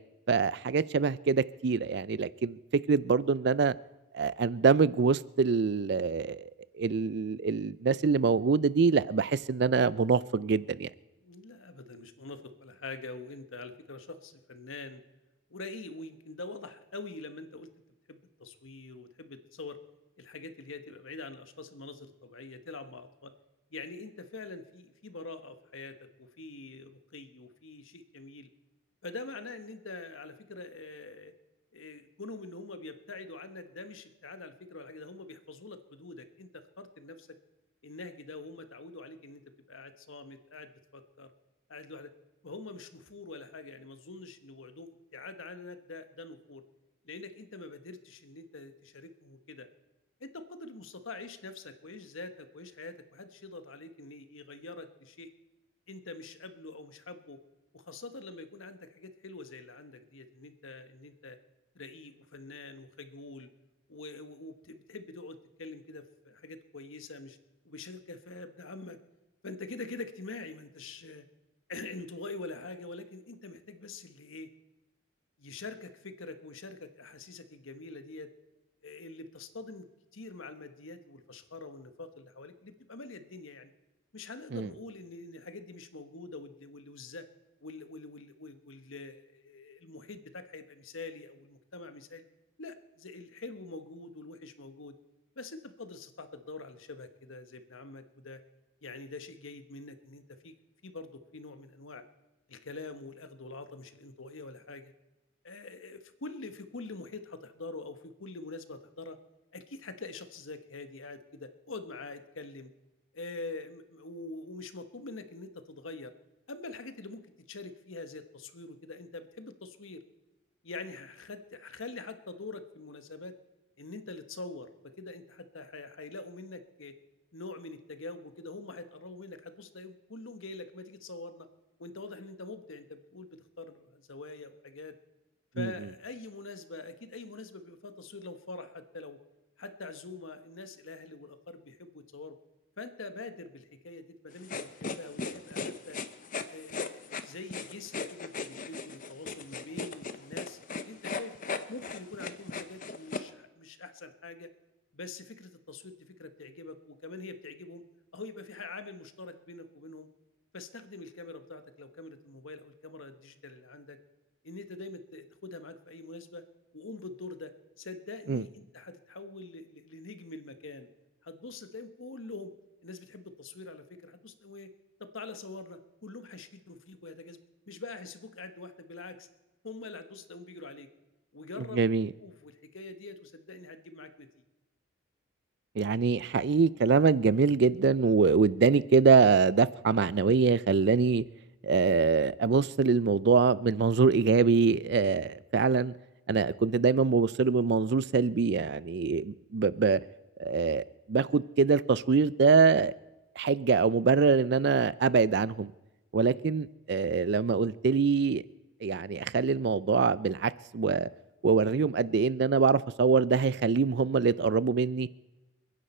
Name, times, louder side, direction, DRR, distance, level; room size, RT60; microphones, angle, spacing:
voice 1, 0.3-2.6 2.9-3.7 4.1-6.5 6.8-10.9 84.5-84.7 135.6-135.7 168.3-168.4 181.7-182.1 185.8-191.2 191.6-195.9 196.3-200.0 200.4-202.9 203.4-205.7 206.1-208.4 208.8-211.1 211.4-215.1, right 5 dB, 55° right, 19 dB, 0.4 m, -24 dB
voice 2, 11.2-15.0 15.5-17.7 18.1-19.8 20.2-23.3 23.7-28.5 29.0-31.3 31.7-37.4 37.8-39.4 39.7-41.3 41.7-42.1 42.4-46.6 47.0-49.7 50.2-55.3 55.9-57.4 57.7-61.4 61.7-63.5 63.9-67.4 67.6-69.0 69.4-71.3 71.7-74.5 75.4-78.3 78.8-83.7 84.1-87.3 87.6-92.2 92.6-94.9 95.4-98.4 98.8-100.5 100.8-102.0 102.5-104.9 105.4-109.2 109.5-112.7 113.1-116.1 116.5-117.2 117.5-120.0 120.6-123.4 123.8-126.9 127.3-131.5 131.8-135.0 135.5-139.2 139.6-142.4 142.8-146.0 146.5-151.3 151.7-154.5 154.9-157.8 158.1-160.1 160.5-164.0 164.4-166.4 166.7-170.9 171.2-172.5 172.8-174.7 175.0-177.4 177.7-179.3 179.6-180.9 181.3-181.8 182.2-184.3, left 3 dB, 80° left, 9 dB, 1.2 m, -44 dB
sound 1, 144.4-153.2, left 4 dB, 40° left, 0.7 m, -37 dB
29.0 x 10.5 x 4.4 m, 1.0 s
head